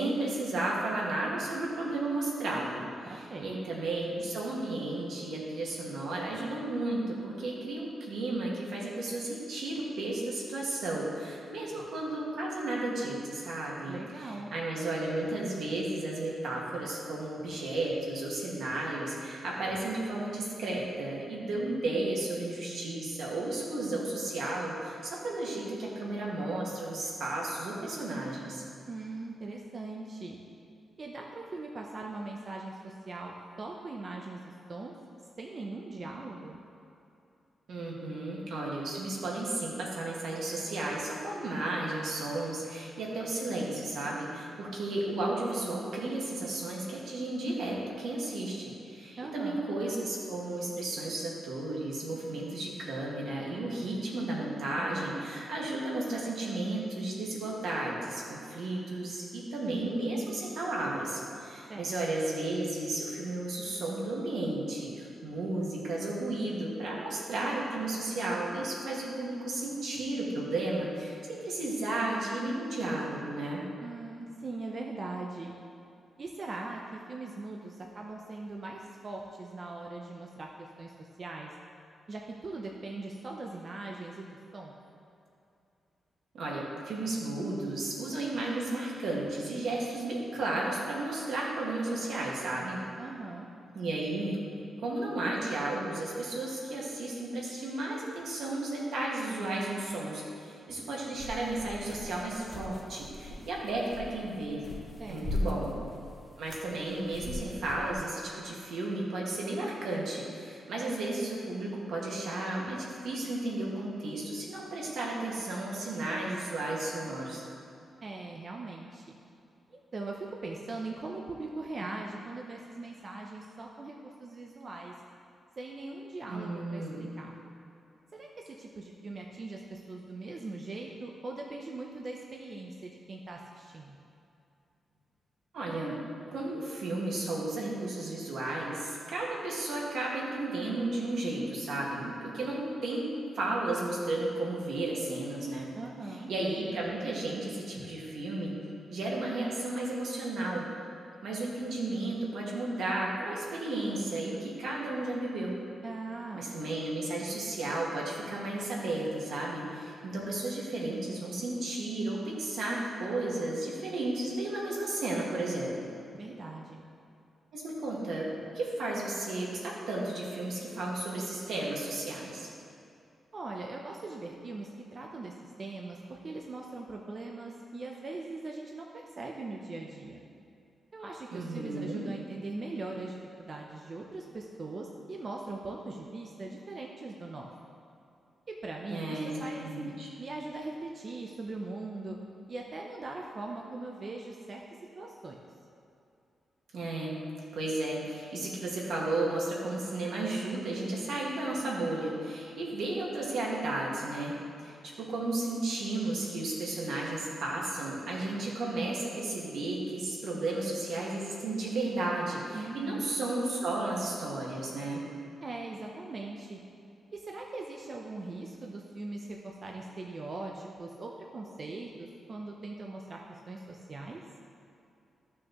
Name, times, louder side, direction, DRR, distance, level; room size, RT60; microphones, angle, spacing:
voice 1, 0.0-28.6 37.7-73.6 86.3-92.8 93.7-94.4 94.8-104.6 105.1-105.7 106.4-117.4 126.3-127.0 135.5-136.0 136.3-143.1 143.4-145.7 146.3-148.6 148.9-150.7 151.2-155.6 156.3-165.9 167.5-172.5 181.3-182.0 188.9-189.3 189.6-190.1 196.7-197.2 197.5-204.4 204.6-215.0, right 2 dB, 80° right, -3 dB, 1.8 m, -33 dB
voice 2, 3.0-3.5 13.8-14.5 28.9-30.4 31.0-35.0 35.4-36.6 49.2-49.6 61.7-62.2 73.8-75.5 76.2-81.5 82.1-84.8 93.0-93.5 105.0-105.5 118.0-119.1 119.7-124.9 125.6-127.3 128.1-134.0 145.7-146.3 155.8-156.5 166.1-166.8 173.3-175.3 175.6-180.2 180.9-187.5 188.5-189.9 190.2-192.2 192.5-194.6 194.9-195.4 212.5-213.1 215.4-216.6 217.1-224.2, right 3 dB, 35° right, 0 dB, 0.6 m, -41 dB
sound 1, 101.1-107.9, left 1 dB, 25° left, 0.9 m, -40 dB
14.0 x 6.3 x 3.0 m, 2.6 s
wide cardioid pair, 140°, 0 cm